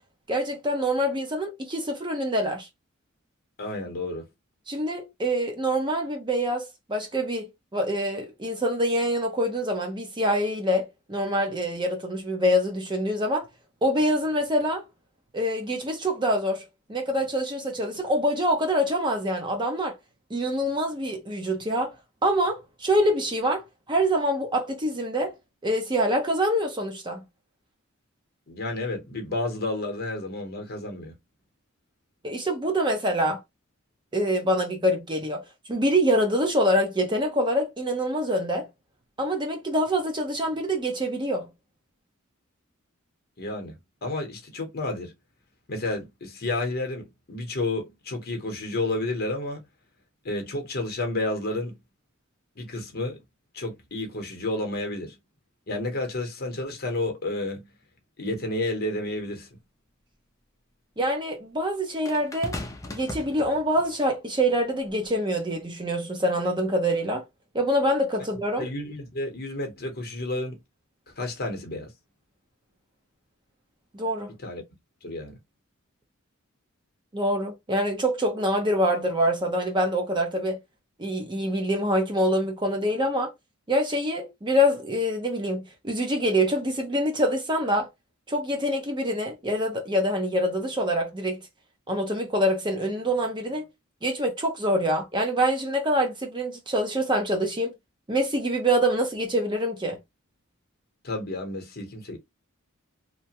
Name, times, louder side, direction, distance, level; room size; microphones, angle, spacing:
voice 1, 0.3-2.7 4.7-13.5 13.8-14.8 15.3-20.0 20.3-21.9 22.2-25.3 25.6-27.2 32.2-33.4 34.1-35.4 35.7-38.7 39.2-41.5 61.0-62.6 62.9-67.2 67.5-68.7 73.9-74.3 77.1-80.6 81.0-83.3 83.7-87.9 88.3-91.4 91.9-93.7 94.0-97.7 98.1-100.0, equal, 20° right, 0.7 m, -25 dB
voice 2, 3.6-4.2 28.5-31.1 43.4-43.7 44.0-45.1 45.7-49.6 50.2-51.7 52.6-53.2 53.5-55.2 55.7-57.6 58.2-59.5 68.6-70.6 71.2-71.9 74.4-74.6 75.0-75.4 101.0-102.2, left 2 dB, 45° left, 0.9 m, -31 dB
sound 1, 59.1-59.2 62.0-63.9 64.9-65.1, left 1 dB, 15° left, 0.5 m, -37 dB
2.9 x 2.2 x 2.8 m
head